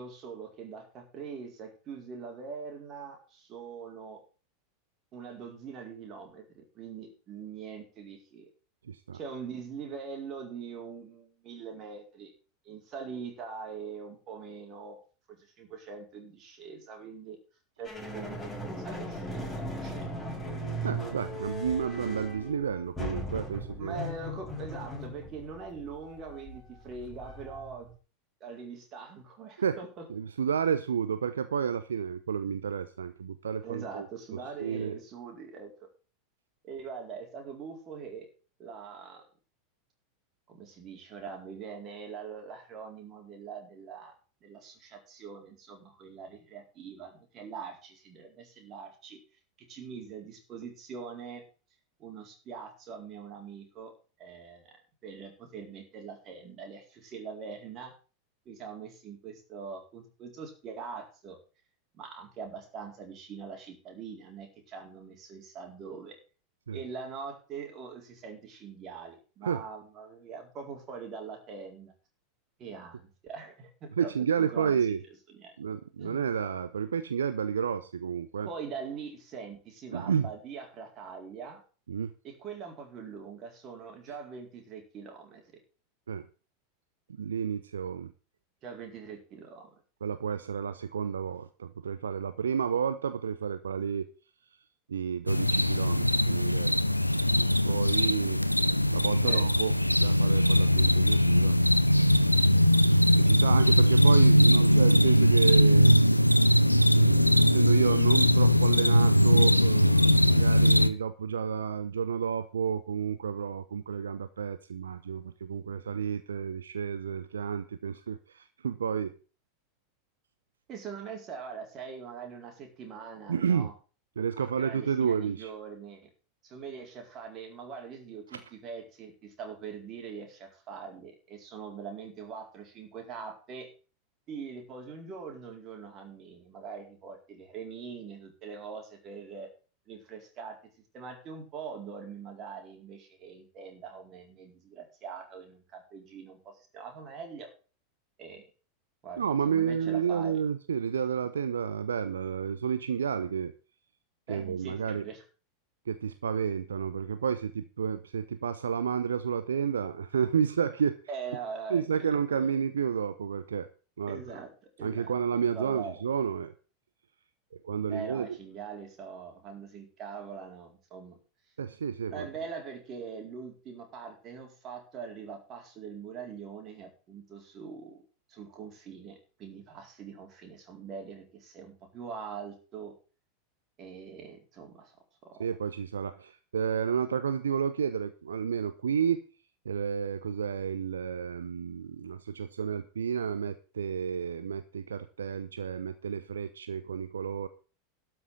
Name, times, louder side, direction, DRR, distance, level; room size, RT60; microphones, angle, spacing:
voice 1, 0.0-4.2 5.1-8.5 9.1-12.3 12.6-15.0 15.3-17.4 17.8-20.1 23.8-27.9 28.4-30.1 33.6-35.9 36.6-38.3 38.6-39.3 40.5-44.1 44.4-49.2 49.7-51.4 52.0-53.9 54.2-54.8 55.0-57.9 58.5-61.4 61.9-66.2 66.7-71.9 72.6-74.1 74.4-74.8 75.3-75.5 76.0-76.3 78.5-81.6 82.2-85.4 88.6-89.7 99.2-99.4 120.7-123.7 124.4-126.1 126.4-133.7 134.3-139.5 139.9-140.6 140.9-147.5 148.2-148.5 149.0-150.4 154.3-155.2 161.1-162.5 164.1-164.5 164.8-165.9 167.9-171.2 172.1-178.0 178.3-182.9 183.8-185.0, right 6 dB, 35° right, 2 dB, 4.4 m, -43 dB
voice 2, 8.9-9.2 20.8-24.0 29.6-29.8 30.1-34.1 34.6-35.0 66.7-66.8 69.4-69.6 74.0-75.0 75.6-78.5 79.9-80.3 81.9-82.1 86.1-86.3 87.2-88.1 90.0-94.1 94.9-96.7 97.3-98.4 98.9-101.7 103.2-106.0 106.9-119.1 123.3-123.7 124.2-125.5 128.3-128.4 149.2-153.5 154.3-155.0 155.9-161.0 161.7-163.7 164.0-164.2 164.8-166.5 167.6-168.4 171.6-172.3 185.4-189.2 189.6-197.5, right 7 dB, 70° right, 11 dB, 0.7 m, -31 dB
sound 1, 17.9-28.0, right 1 dB, 5° left, 6.4 m, -38 dB
sound 2, 95.3-110.9, equal, 90° left, 0.6 m, -21 dB
12.5 x 6.2 x 7.9 m, 0.37 s
figure-of-eight pair, 85°, 0 cm